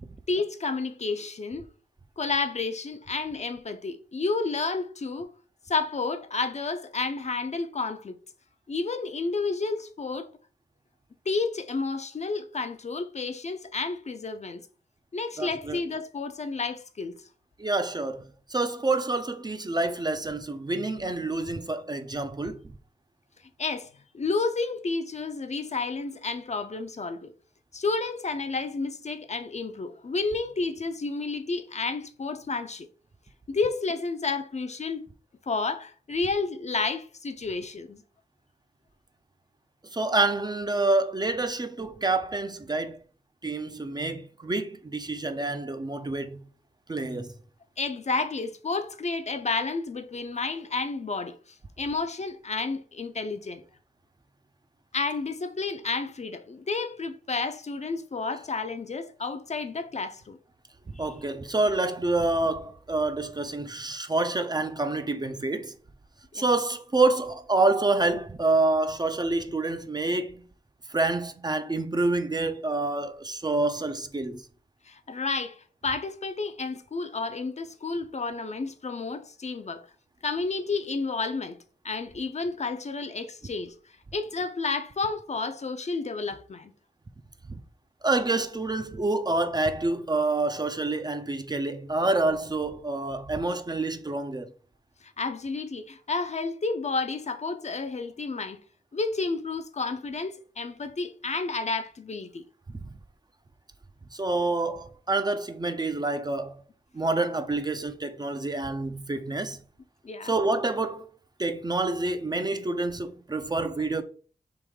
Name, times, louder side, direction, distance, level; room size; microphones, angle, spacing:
voice 1, 0.3-1.7 2.2-5.3 5.7-8.2 8.7-10.3 11.3-14.6 15.1-17.1 23.6-27.3 27.7-32.9 33.5-35.1 35.5-38.0 47.8-51.4 51.8-53.6 54.9-60.4 66.3-66.5 74.9-79.9 80.2-81.6 81.8-83.7 84.1-86.7 95.0-98.6 98.9-102.4 110.0-110.3, left 4 dB, 40° left, 0.5 m, -31 dB
voice 2, 15.4-15.8 17.6-18.2 18.5-22.6 39.9-43.0 43.4-46.4 46.9-47.3 61.0-65.7 66.3-70.4 70.9-74.5 87.5-87.6 88.0-94.5 102.8-102.9 104.1-106.5 106.9-109.6 110.2-111.1 111.4-114.0, right 2 dB, 25° right, 0.4 m, -27 dB
3.5 x 3.1 x 4.7 m
wide cardioid pair, 100°, 17 cm